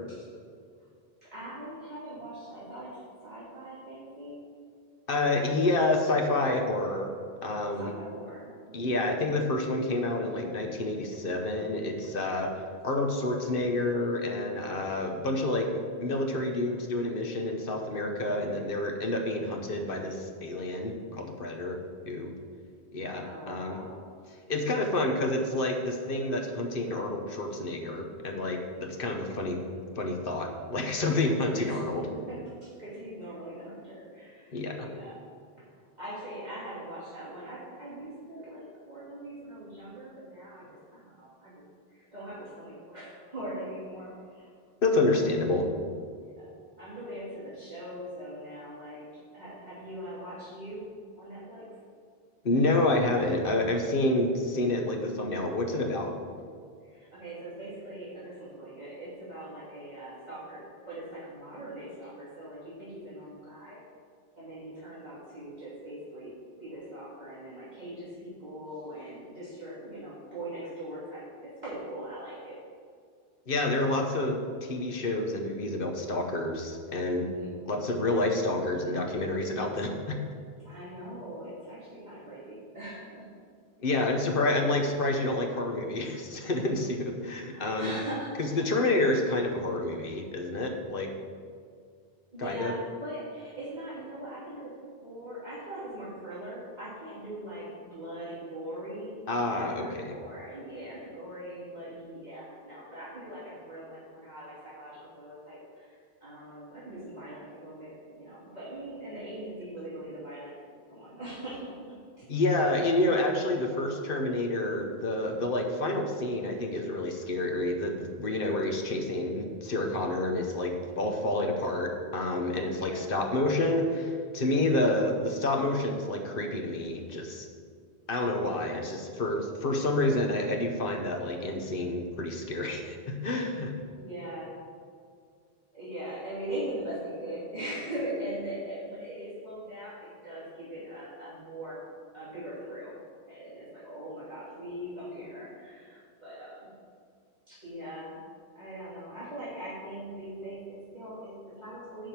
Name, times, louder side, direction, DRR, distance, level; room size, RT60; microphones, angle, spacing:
voice 1, 1.3-4.4 7.7-8.9 23.2-23.9 31.2-31.8 32.1-35.2 35.7-41.5 41.9-44.5 44.9-45.3 46.2-46.5 46.8-50.8 51.2-51.6 56.8-63.8 64.3-66.3 66.6-72.6 77.3-77.9 80.6-83.3 84.2-84.3 87.2-88.6 92.3-105.9 106.2-111.7 122.7-123.1 133.9-134.5 135.7-141.8 142.1-143.0 143.3-146.7 147.5-148.2 148.5-152.1, right 1 dB, 45° right, -12 dB, 2.9 m, -41 dB
voice 2, 5.1-7.1 7.4-7.9 8.7-15.7 16.0-21.8 22.0-22.3 22.9-23.8 24.5-29.6 29.9-32.0 34.5-34.9 44.8-45.7 52.4-56.1 73.5-77.3 77.7-80.2 83.8-87.9 88.4-91.1 92.4-92.7 99.3-100.1 112.3-127.5 128.1-133.7, left 2 dB, 60° left, 3 dB, 1.2 m, -29 dB
7.5 x 5.2 x 7.4 m, 2.1 s
omnidirectional pair, 1.0 m